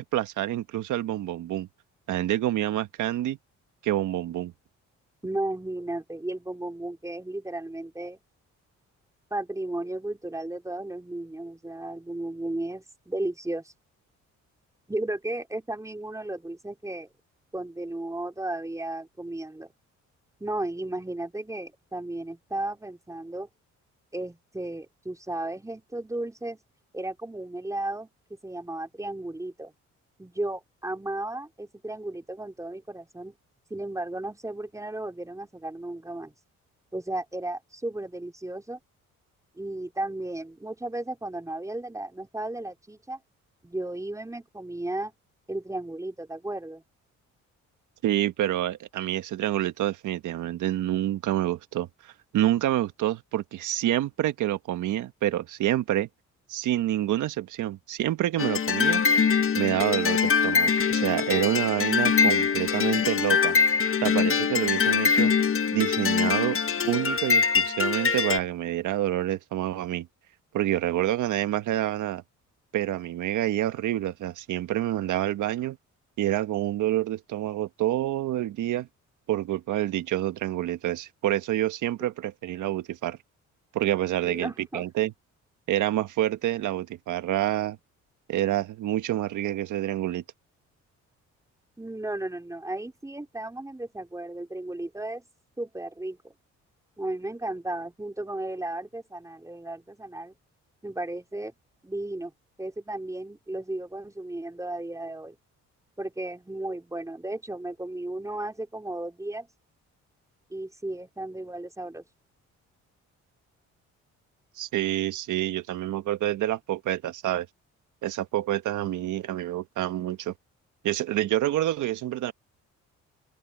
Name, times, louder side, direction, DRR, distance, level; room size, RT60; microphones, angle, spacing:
voice 1, 0.0-1.7 2.1-3.4 3.8-4.5 48.0-56.1 56.5-59.0 59.5-63.6 64.0-65.3 65.7-70.1 70.5-72.2 72.7-75.8 76.2-78.9 79.3-83.2 83.7-85.1 85.7-87.8 88.3-90.2 114.6-117.5 118.0-120.3 120.8-122.3, right 13 dB, 80° right, 1.5 m, -27 dB
voice 2, 5.2-8.2 9.3-13.7 14.9-17.1 17.5-19.7 20.4-23.5 24.1-26.6 26.9-29.7 30.2-33.4 33.7-36.3 36.9-38.8 39.5-43.2 43.6-45.1 45.5-46.8 84.2-84.8 91.8-95.2 95.6-96.3 97.0-100.3 100.8-101.5 101.8-102.3 102.6-105.4 106.0-109.5 110.5-112.0, right 1 dB, 10° right, 4.7 m, -34 dB
sound 1, 58.4-68.4, left 6 dB, 45° left, 1.6 m, -23 dB
open air
cardioid pair, 90°, 30 cm